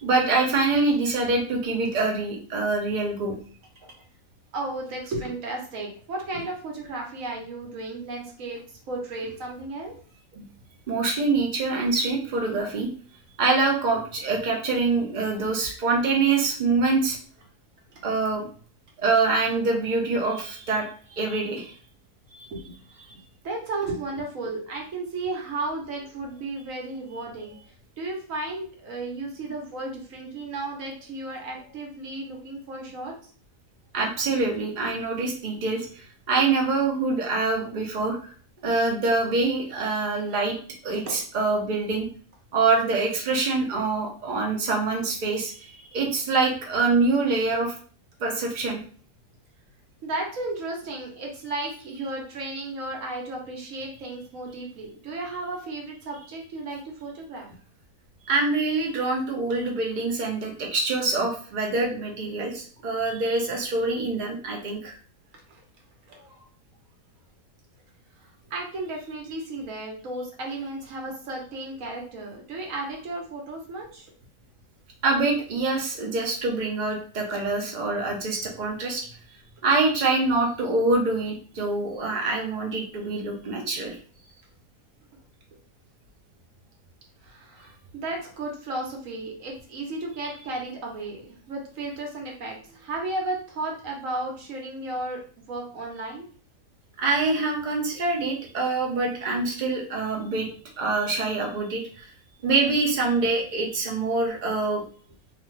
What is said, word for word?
But I finally decided to give it a, re- a real go. Oh, that's fantastic. What kind of photography are you doing? Landscapes, portraits, something else? Mostly nature and street photography. I love cap- uh, capturing uh, those spontaneous moments uh, uh, and the beauty of that every day. That sounds wonderful. I can see how that would be very rewarding. Do you find uh, you see the world differently now that you are actively looking for shots? Absolutely, I notice details I never would have before. Uh, the way uh, light it's uh, building, or the expression uh, on someone's face. It's like a new layer of perception. That's interesting. It's like you're training your eye to appreciate things more deeply. Do you have a favorite subject you like to photograph? I'm really drawn to old buildings and the textures of weathered materials. Uh, there is a story in them, I think. I can definitely see that those elements have a certain character. Do you edit your photos much? A bit, yes, just to bring out the colors or adjust the contrast. I try not to overdo it, though uh, I want it to be look natural. That's good philosophy. It's easy to get carried away with filters and effects. Have you ever thought about sharing your work online? I have considered it, uh, but I'm still a bit uh, shy about it. Maybe someday it's a more uh,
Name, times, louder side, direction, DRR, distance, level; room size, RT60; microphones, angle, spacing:
voice 1, 0.0-3.4 10.3-10.5 10.9-12.9 13.4-17.2 18.0-18.5 19.0-21.7 22.3-22.5 33.9-38.2 38.6-40.6 40.8-42.1 42.5-47.7 48.2-48.8 58.2-64.9 75.0-79.1 79.6-84.0 97.0-100.5 100.8-102.1 102.4-104.8, right 3 dB, 85° right, 0 dB, 0.4 m, -25 dB
voice 2, 4.5-8.6 8.9-9.9 22.5-22.6 23.4-27.6 28.0-33.1 41.1-41.2 50.0-57.5 65.5-65.6 66.1-66.3 68.5-74.1 77.3-77.4 87.2-95.2 95.5-96.3, right 2 dB, 65° right, 1 dB, 1.1 m, -34 dB
2.6 x 2.4 x 3.1 m, 0.43 s
omnidirectional pair, 1.7 m